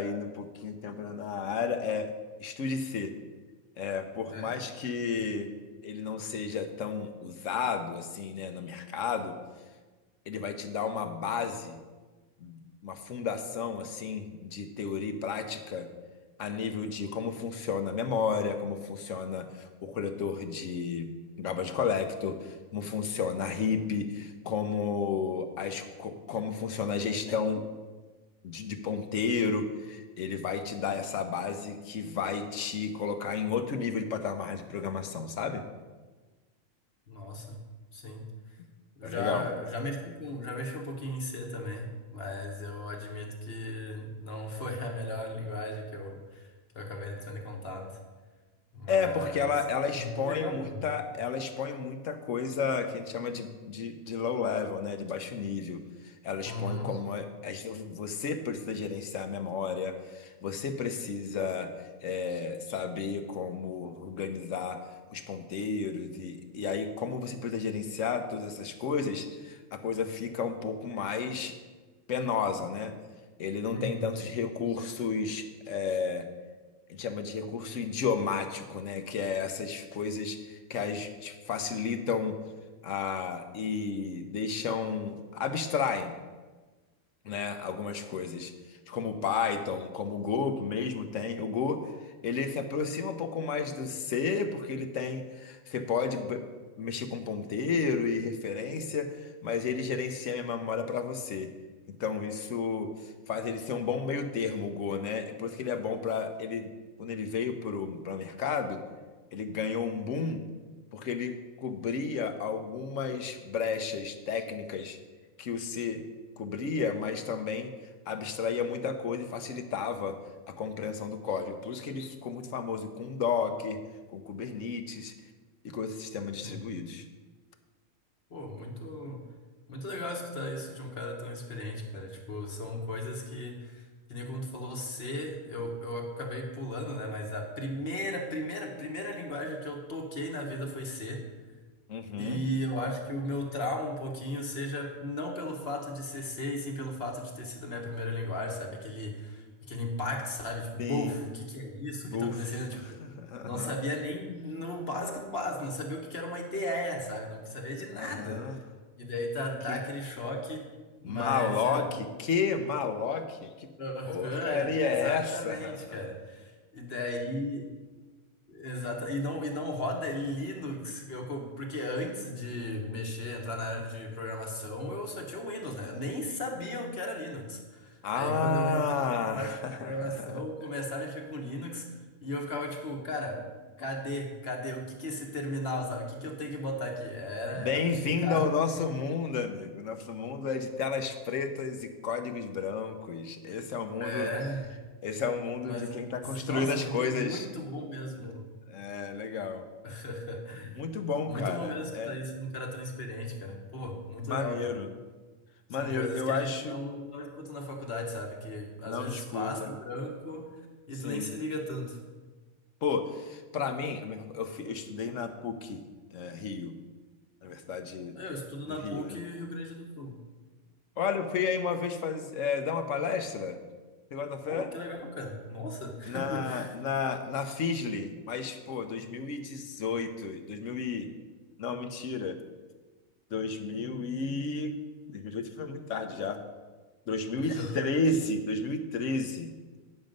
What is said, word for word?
Indo um pouquinho tempo na área, é estude C. É, por mais que ele não seja tão usado assim, né, no mercado, ele vai te dar uma base, uma fundação assim de teoria e prática a nível de como funciona a memória, como funciona o coletor de garbage collector, como funciona a R I P, como, as, como funciona a gestão de, de ponteiro. Ele vai te dar essa base que vai te colocar em outro nível de patamar de programação, sabe? Nossa, sim. É já, já, mexi, já mexi um pouquinho em C também, mas eu admito que não foi a melhor linguagem que eu, que eu acabei entrando em contato. É, porque ela, Mas ela expõe muita, ela expõe muita coisa que a gente chama de, de, de low level, né? De baixo nível. Ela expõe como é- as- você precisa gerenciar a memória, você precisa é, saber como organizar os ponteiros, e, e aí, como você precisa gerenciar todas essas coisas, a coisa fica um pouco mais penosa, né? Ele não tem tantos recursos, é, a gente chama de recurso idiomático, né? Que é essas coisas que as tipo, facilitam a, e deixam, abstraem, né? Algumas coisas, como o Python, como o Go mesmo tem. O Go, ele se aproxima um pouco mais do C, porque ele tem, você pode b- mexer com ponteiro e referência, mas ele gerencia a memória para você. Então isso faz ele ser um bom meio termo, o Go, né? Por isso que ele é bom para ele, quando ele veio para o mercado, ele ganhou um boom porque ele cobria algumas brechas técnicas que o C cobria, mas também abstraía muita coisa e facilitava a compreensão do código. Por isso que ele ficou muito famoso com Docker, com Kubernetes e com esses sistemas distribuídos. Pô, muito, muito legal escutar isso de um cara tão experiente, cara. Tipo, são coisas que, que nem como tu falou, C, eu, eu acabei pulando, né? Mas a primeira, primeira, primeira linguagem que eu toquei na vida foi C. E Uhum. eu acho que o meu trauma um pouquinho seja não pelo fato de ser C, e sim pelo fato de ter sido a minha primeira linguagem, sabe? Aquele, aquele impacto, sabe? Tipo, pô, o que que Sim. é isso? O que tá Uf. acontecendo? Tipo, não sabia nem no básico do básico, não sabia o que que era uma I D E, sabe? Não sabia de nada. Aham. E daí tá, dá Que aquele choque, mas eu. Maloc? Que Maloc? Que porcaria Aham, é exatamente, essa? cara. E daí. Exato, e não, e não roda Linux, eu, co- porque antes de mexer, entrar na área de programação, eu só tinha o Windows, né? Eu nem sabia o que era Linux. Aí quando eu entrei na parte de programação, Ah! começaram a mexer com Linux, e eu ficava tipo, cara, cadê? Cadê? O que que é esse terminal, sabe? O que que eu tenho que botar aqui? Era Bem-vindo ao complicado. nosso mundo, amigo. Nosso mundo é de telas pretas e códigos brancos. Esse é o mundo, É, esse é o mundo de mas, quem está construindo as nossa, coisas. muito bom mesmo. É legal. Muito bom, Muito bom mesmo cara. escutar isso de É um cara tão experiente, cara. Pô, muito legal, cara. maneiro. São Maneiro. coisas Eu que a gente acho. não, não escuta na faculdade, sabe? Que às Não vezes passa em escuta. branco e tu nem se Sim. liga tanto. Pô, pra mim, eu, fi- eu estudei na PUC, é, Rio, Universidade Eu estudo do na Rio, PUC né? Rio Grande do Sul. Olha, eu fui aí uma vez faz, é, dar uma palestra, você bota Pô, que fé? legal, cara. Nossa. Na, na, na Fisli, mas, pô, dois mil e dezoito, dois mil e... Não, mentira, dois mil e... dois mil e dezoito foi muito tarde já. dois mil e treze, dois mil e treze.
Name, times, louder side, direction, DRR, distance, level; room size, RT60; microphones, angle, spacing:
voice 1, 0.0-2.1 2.4-3.1 3.8-5.5 5.8-9.4 10.3-11.8 12.4-15.9 16.4-21.1 21.4-27.6 28.4-35.6 39.0-39.5 48.9-64.8 65.1-71.5 72.1-72.9 73.4-76.3 76.9-82.4 82.8-86.2 87.2-96.5 96.8-101.5 101.9-106.7 107.0-108.8 109.3-110.4 110.9-115.0 115.4-116.0 116.4-117.7 118.1-120.2 120.5-123.8 124.1-125.1 125.6-127.0 141.9-142.4 150.8-151.2 152.0-152.4 152.7-153.7 157.9-158.6 159.7-159.8 161.0-163.7 164.1-166.0 178.0-180.4 187.5-194.3 195.0-197.5 198.7-199.7 200.8-202.2 204.3-204.9 205.7-206.8 208.8-209.7 210.9-211.3 212.8-215.8 216.1-216.7 217.4-218.2 218.7-219.2 221.0-223.6 224.1-224.7 226.1-231.1 231.6-232.4 233.3-234.8 235.1-236.4 237.1-239.5, left 5 dB, 65° left, 8 dB, 1.1 m, -32 dB
voice 2, 37.1-37.6 37.9-38.3 38.9-46.4 46.7-47.9 48.7-49.5 49.9-50.9 56.4-56.9 73.7-74.1 126.4-126.6 128.3-129.2 129.7-141.3 142.2-153.0 153.4-158.6 159.0-160.7 161.0-162.0 163.8-167.7 168.5-181.9 182.2-183.5 183.8-188.4 194.0-194.7 195.6-195.9 196.4-198.5 199.8-200.8 201.3-204.8 205.8-210.6 210.9-212.0 218.1-220.2 224.4-226.8 237.4-237.7, left 1 dB, 50° left, 3 dB, 1.4 m, -36 dB
9.1 x 6.7 x 5.2 m, 1.3 s
omnidirectional pair, 1.4 m